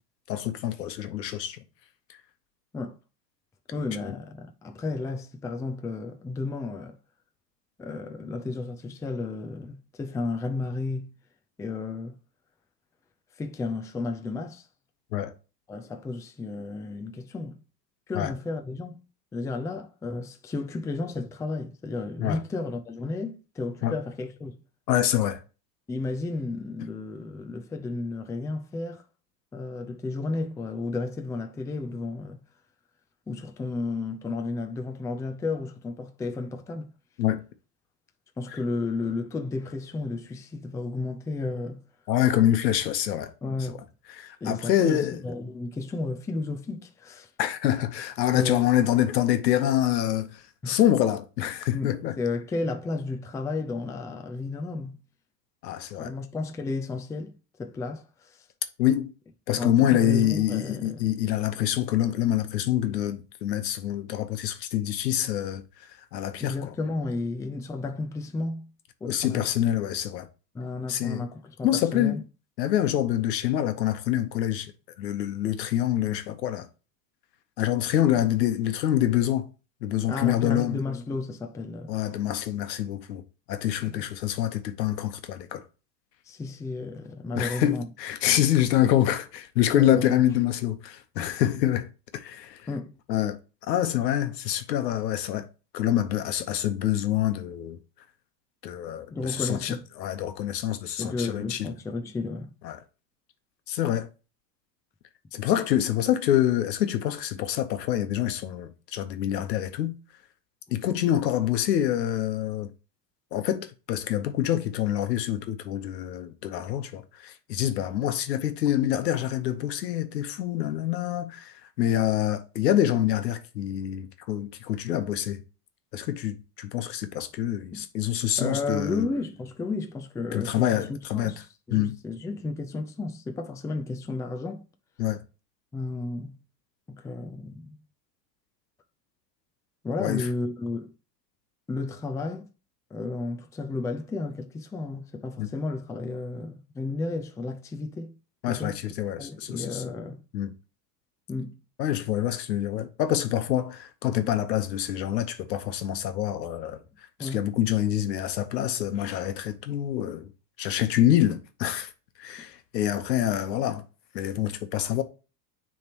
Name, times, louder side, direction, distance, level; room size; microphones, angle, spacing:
voice 1, 0.3-1.6 15.1-15.3 18.1-18.3 22.2-22.4 23.8-24.0 24.9-25.4 37.2-37.4 42.1-43.3 43.7-43.8 44.2-45.2 47.4-52.1 55.6-56.1 58.8-59.1 59.5-65.6 66.1-66.7 69.0-70.3 70.9-71.3 71.6-72.2 72.6-74.7 75.0-76.7 77.6-79.5 79.8-80.8 81.9-83.2 83.5-85.6 87.3-92.7 93.1-93.4 93.7-95.4 95.7-97.8 98.6-101.7 102.6-102.8 103.7-104.1 105.3-109.9 110.7-112.7 113.3-125.4 125.9-129.1 130.3-131.3 131.7-131.9 135.0-135.2 140.0-140.2 145.4-145.5 148.4-149.9 150.3-150.5 151.8-156.8 157.2-160.3 160.6-161.9 162.2-163.8 164.1-165.0, left 12 dB, 80° left, 1.1 m, -26 dB
voice 2, 3.7-7.0 7.8-11.1 11.6-12.2 13.4-14.7 15.7-17.6 18.1-19.0 19.3-24.5 25.9-29.0 29.5-32.4 33.3-36.9 38.4-41.8 43.4-43.8 44.4-47.3 48.3-48.6 50.6-50.8 51.7-55.0 56.0-58.4 59.5-61.1 66.4-68.7 69.0-69.5 70.5-72.2 80.1-81.9 83.9-84.0 86.3-87.8 89.7-90.2 92.7-93.0 99.1-99.9 101.0-102.5 127.7-127.8 128.4-134.6 135.7-136.4 136.9-137.8 139.8-140.9 141.7-142.4 142.9-148.2 148.5-148.8 149.2-150.2 151.3-151.6 157.2-157.5 162.4-162.5, left 3 dB, 5° left, 0.4 m, -33 dB
9.8 x 3.5 x 2.9 m
hypercardioid pair, 110°, 50 cm